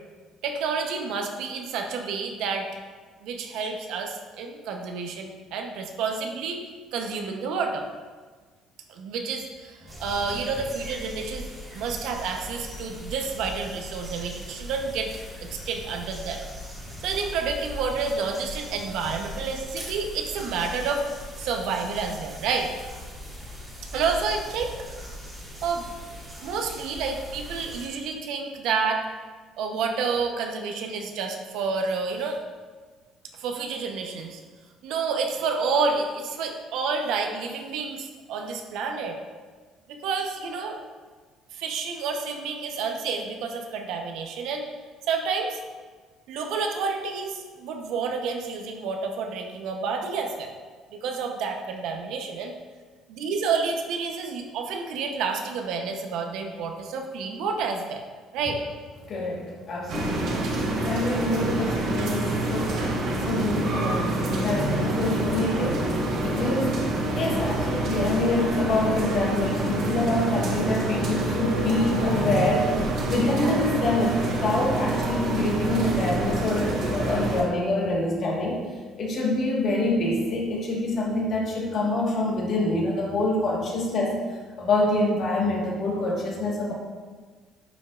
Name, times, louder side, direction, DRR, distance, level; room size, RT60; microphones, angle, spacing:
voice 1, 0.4-2.7 3.2-6.6 6.9-7.9 8.9-15.1 15.4-16.4 17.0-21.1 21.4-23.0 23.9-25.0 25.6-26.1 26.4-29.0 29.6-32.4 33.4-34.4 34.8-39.2 39.9-40.8 41.5-44.7 45.1-45.6 46.3-50.6 50.9-52.5 53.1-58.0 58.3-58.6, right 5 dB, 70° right, 4 dB, 0.8 m, -29 dB
sound 1, 9.9-27.9, equal, 15° right, 1.6 m, -40 dB
voice 2, 59.1-78.6 79.0-84.2 84.6-86.7, left 2 dB, 40° left, -2 dB, 1.4 m, -26 dB
sound 2, 59.9-77.4, right 2 dB, 50° right, 1.2 m, -27 dB
10.5 x 5.3 x 2.4 m, 1.5 s
cardioid pair, 155°, 0 cm